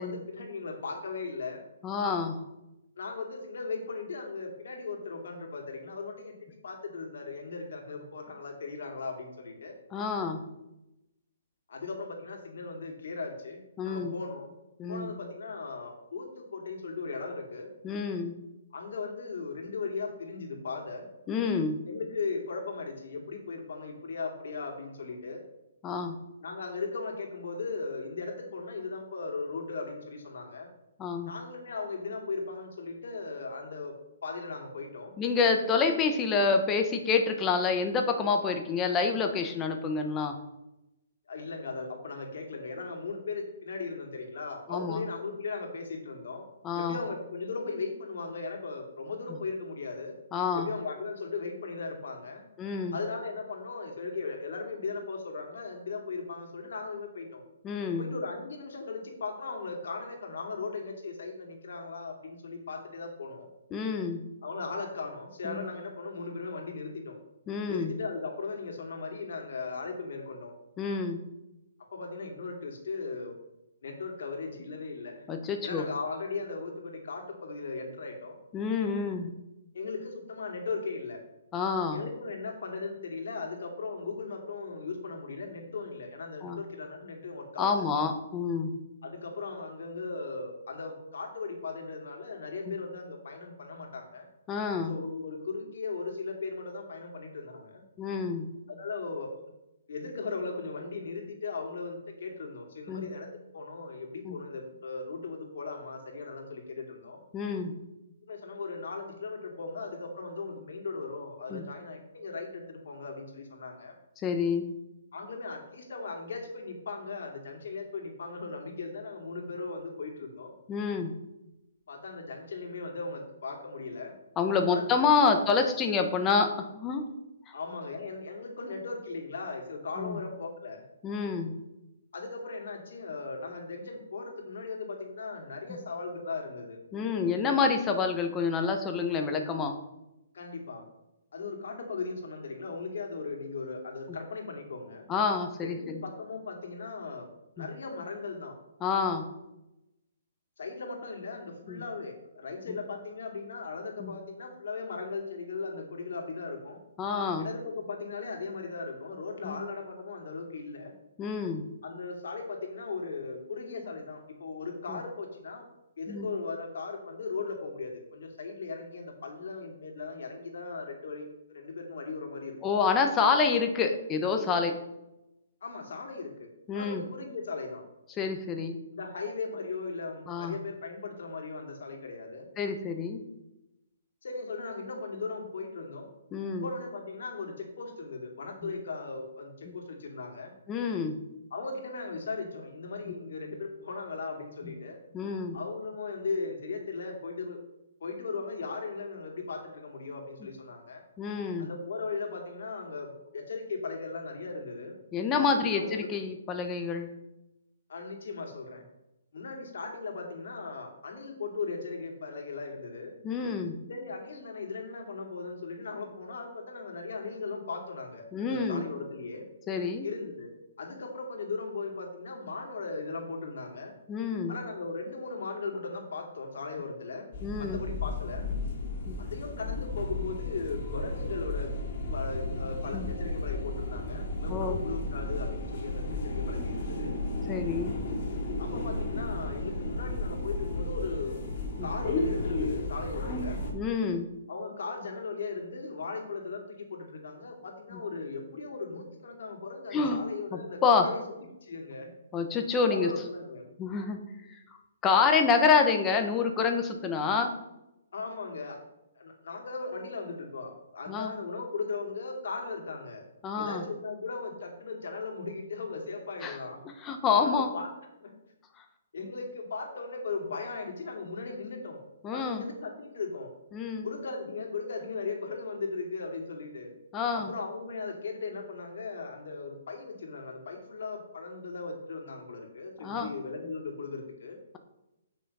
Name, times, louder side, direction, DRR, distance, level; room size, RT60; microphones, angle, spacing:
voice 1, 0.0-1.6 3.0-6.4 6.6-9.7 11.7-13.6 13.8-14.5 14.9-17.7 18.7-21.1 21.9-25.4 26.4-30.7 31.3-33.9 34.2-35.1 41.3-46.5 46.8-50.1 50.5-52.4 52.9-57.4 58.0-63.5 64.4-67.2 67.7-70.5 71.8-73.4 73.8-75.3 75.6-78.4 79.7-81.2 81.9-87.9 89.0-94.3 94.9-97.8 98.7-99.3 99.9-107.2 108.3-113.9 115.1-120.5 121.9-124.1 124.7-124.8 127.5-130.8 132.1-136.8 140.3-140.8 141.3-145.1 145.6-147.3 147.6-148.6 150.6-156.8 157.4-160.9 161.8-165.6 166.0-171.3 171.5-172.8 175.6-177.8 178.9-182.5 184.2-186.1 186.6-190.5 191.5-195.0 195.5-197.6 198.0-201.0 201.6-204.9 205.5-206.1 207.9-208.8 209.3-213.1 213.9-219.5 220.0-220.5 220.8-223.9 224.5-227.3 227.6-228.5 229.2-231.7 232.1-237.1 238.6-241.4 241.8-243.6 244.5-251.2 251.6-252.1 252.9-253.7 258.1-258.8 259.2-263.2 263.6-266.9 267.3-267.9 268.2-268.3 269.1-272.0 272.3-273.5 274.0-276.9 277.3-284.6, left 4 dB, 70° left, 2 dB, 2.4 m, -37 dB
voice 2, 1.8-2.4 9.9-10.4 13.8-14.1 14.8-15.1 17.8-18.3 21.3-21.8 25.8-26.2 31.0-31.3 35.2-40.4 44.7-45.0 46.6-47.0 50.3-50.7 52.6-53.0 57.6-58.1 63.7-64.2 65.4-65.6 67.5-67.9 70.8-71.2 75.3-75.8 78.5-79.3 81.5-82.0 86.4-86.6 87.6-88.7 92.6-92.8 94.5-94.9 98.0-98.5 102.9-103.1 104.2-104.4 107.3-107.7 111.5-111.6 114.2-114.7 120.7-121.1 124.4-127.0 130.0-130.2 131.0-131.5 135.7-135.8 136.9-139.7 145.1-146.0 147.6-147.7 148.8-149.2 151.7-151.8 154.0-154.1 157.0-157.5 159.4-159.6 161.2-161.6 164.9-165.0 166.1-166.3 172.6-174.7 176.7-177.0 178.2-178.7 180.3-180.6 182.6-183.2 186.3-186.7 188.6-188.7 189.7-189.8 190.7-191.2 195.1-195.6 201.2-201.7 205.1-207.1 213.2-213.8 218.3-218.9 219.7-220.1 224.1-224.5 227.4-227.8 229.1-229.2 232.9-233.1 234.5-234.8 237.5-237.9 241.8-241.9 243.7-244.3 247.9-248.0 249.9-250.2 250.5-251.0 252.3-253.1 253.8-254.2 254.7-254.8 255.0-257.5 261.1-261.3 263.4-263.8 266.4-266.6 267.0-267.7 272.2-272.6 273.7-274.1 277.1-277.5 283.0-283.3, left 5 dB, 15° left, 5 dB, 0.9 m, -28 dB
sound 1, 227.3-243.7, left 2 dB, 40° left, 2.6 m, -33 dB
8.4 x 6.2 x 5.5 m, 0.90 s
hypercardioid pair, 165°, 0 cm